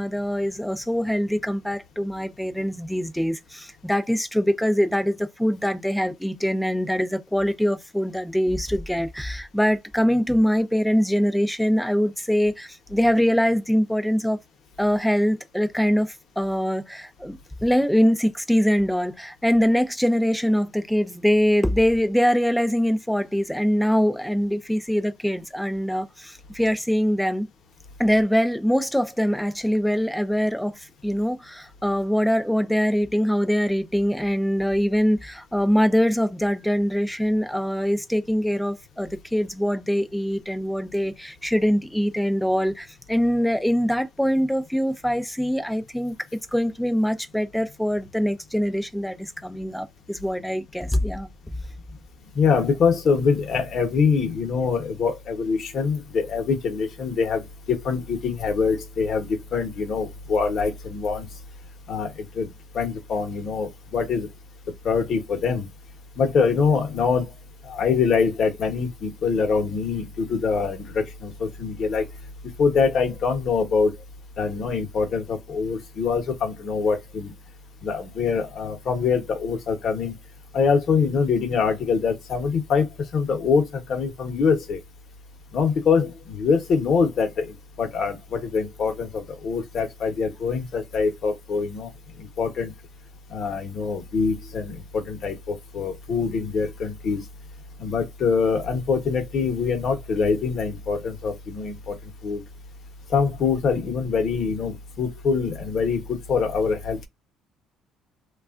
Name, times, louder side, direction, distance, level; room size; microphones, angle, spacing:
voice 1, 0.0-14.4 14.8-27.5 28.0-46.2 46.5-51.3, equal, ahead, 0.4 m, -23 dB
voice 2, 52.3-61.3 61.9-62.5 62.7-64.3 64.8-65.7 66.2-67.3 67.6-72.0 72.6-73.9 74.4-77.3 77.8-80.1 80.5-82.9 83.1-84.8 85.5-91.9 92.2-92.7 93.3-97.2 97.8-102.0 102.2-102.4 103.1-107.1, left 5 dB, 40° left, 0.9 m, -24 dB
3.2 x 2.3 x 2.4 m
cardioid pair, 165°, 0 cm